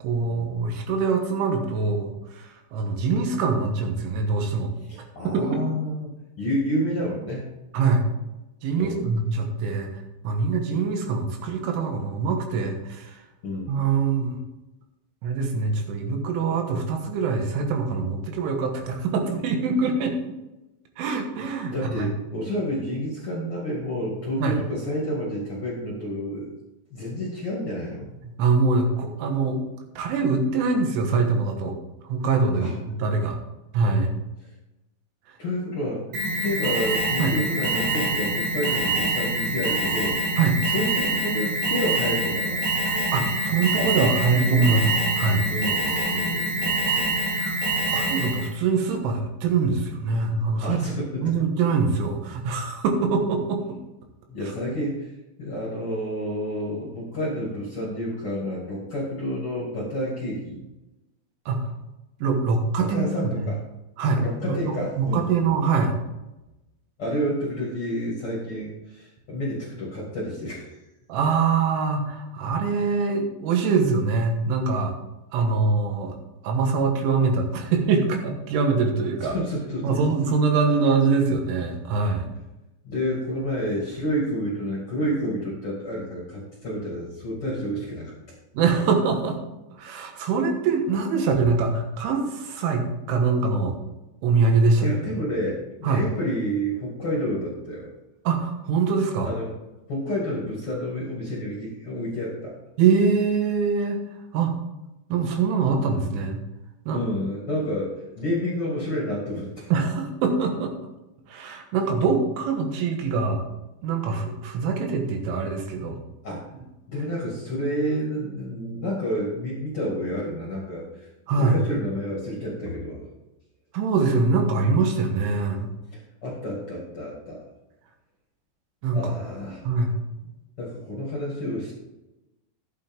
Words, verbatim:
こう人で集まるとあのジンギスカンになっちゃうんですよね、どうしても。ああ、有有名だろうね。はい。ジンギスカンになっちゃって、まあ、みんなジンギスカンの作り方がうまくて、うーん。ん、あれですね、ちょっと胃袋あとふたつぐらい埼玉から持ってけばよかったかなというぐらい。だって、おそらくジンギスカン鍋も東京とはい。か埼玉で食べるのと全然違うんじゃないの？あ、もうね、こあの、タレ売ってないんですよ、埼玉だと。北海道で売ってるタレが。はい。ということは、例えばはい。ジンギスカンのポットが北海道にたくさん置いてあるけど、はい。そういうところででは買えるのかな？あ、そういうところでは買えると思います。はい。うん。北海道だと普通にスーパーで売ってるんですよね。あの、埼あ、玉そう。全然売ってないんですよ。いや、最近、あのー北海道の物産でよく買うのは六角堂のバターケーキ、あ、ろ六花バターサンドか。亭ですね。はい。六花ろろ亭か。うん。六花亭の、はい。あれを時々最近目につくと買ったりしてる。ああ、あれ、美味しいですよね。なんか、あのー甘さを極めたというか、極めてるというか、そうそうそうまあ、そん、そんな感じの味ですよね。はで、この前、白い恋人ね、黒い恋人ってあるから買って食べたら、そう大して美味しくなかった。い。それって何でしたっけ？なんか、関西かなんかのお土産でしたっいや、でけ？もね、やっぱはい。り北海道だったよ。あ、本当ですか？あの、北海道の物産のお店に置いて置いてあった。ええ、あ、なんかそんなのあったんですね。な、うん、なんか、ネーミングが面白いなと思って。なんかどっかの地域が、なんかふ、ふざけてって言ったらあれですけど、あ、でもなんかそれ、なんか見、見た覚えあるな。なんか、はい。誰かしらの名前忘れちゃったけど、そうですよね。なんかありましたよね。あったあったあったあった。なんか、ああ、はい。なんかこの話をし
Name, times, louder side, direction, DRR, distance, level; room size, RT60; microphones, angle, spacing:
voice 1, 0.0-4.7 5.3-5.6 7.7-8.0 8.6-9.9 10.2-13.1 13.7-14.4 15.2-20.1 21.0-22.1 24.4-24.6 28.2-29.6 30.0-31.8 32.1-33.4 33.7-34.1 37.2-37.3 40.4-40.5 42.9-45.4 47.2-50.8 51.2-53.6 61.5-61.7 62.2-63.5 64.0-66.0 71.1-75.0 75.3-76.2 76.4-79.4 79.8-82.3 88.6-89.4 89.8-93.8 94.2-94.9 95.8-96.0 98.3-99.3 102.8-104.0 104.3-104.5 105.1-106.4 106.9-107.0 109.7-110.7 111.3-113.4 113.8-116.0 121.3-121.6 123.7-125.7 128.8-129.2 129.7-129.9, right 4 dB, 80° right, 3 dB, 3.9 m, -23 dB
voice 2, 4.8-6.1 6.4-7.5 8.8-9.1 13.4-13.7 21.7-26.5 26.9-28.1 32.6-32.7 35.4-36.0 36.3-40.2 40.7-42.7 45.5-46.8 50.6-51.4 54.3-55.1 55.4-60.6 62.8-63.6 64.2-65.5 67.0-70.8 79.2-80.0 82.0-82.1 82.8-88.1 94.8-97.9 99.2-99.5 99.9-102.5 106.9-109.7 116.2-116.5 116.9-121.1 121.3-123.1 125.9-127.4 128.9-129.6 130.6-131.7, equal, 40° left, -4 dB, 2.0 m, -29 dB
Alarm, 36.1-48.5, right 1 dB, 55° right, 3.6 m, -25 dB
12.5 x 8.5 x 3.6 m, 0.98 s
omnidirectional pair, 5.5 m